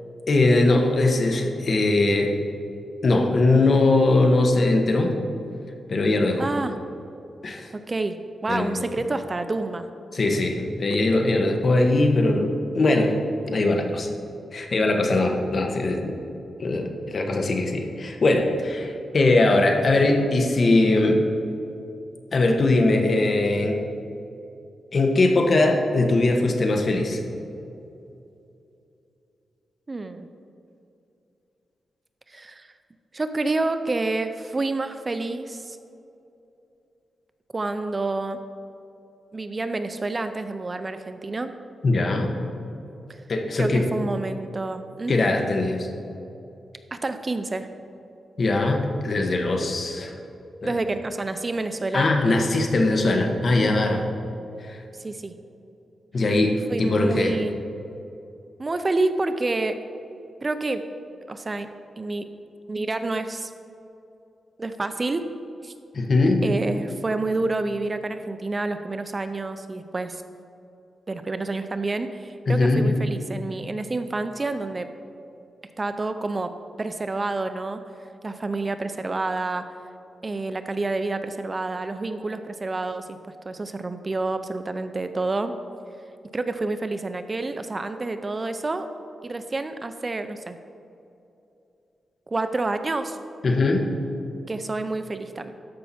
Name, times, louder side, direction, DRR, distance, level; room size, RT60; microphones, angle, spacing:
voice 1, 0.3-2.3 3.0-5.2 5.9-6.5 7.4-7.7 8.5-8.9 10.1-13.2 13.5-14.1 14.5-16.2 16.6-21.2 22.3-23.8 24.9-27.2 41.8-42.3 43.3-43.9 45.1-45.9 48.4-50.1 50.6-50.7 51.9-54.1 54.6-54.8 56.1-57.4 65.9-66.4 72.5-72.9 93.4-93.8, left 2 dB, 45° left, 3 dB, 1.1 m, -21 dB
voice 2, 6.4-6.8 7.7-8.2 8.4-9.9 29.9-30.3 32.3-32.7 33.1-35.8 37.5-38.4 39.3-41.5 43.1-43.2 43.6-45.1 46.9-47.7 50.6-52.5 55.0-55.3 56.7-57.6 58.6-59.8 60.4-60.8 61.3-61.7 62.0-62.2 62.7-63.5 64.6-65.2 65.6-65.7 66.4-70.2 71.1-74.9 75.8-76.5 76.8-77.8 78.2-79.6 80.2-83.2 83.4-85.5 86.3-88.9 89.2-90.6 92.3-93.2 94.5-95.5, right 2 dB, 30° right, 9 dB, 0.4 m, -28 dB
13.0 x 5.6 x 4.2 m, 2.8 s
wide cardioid pair, 110°, 0 cm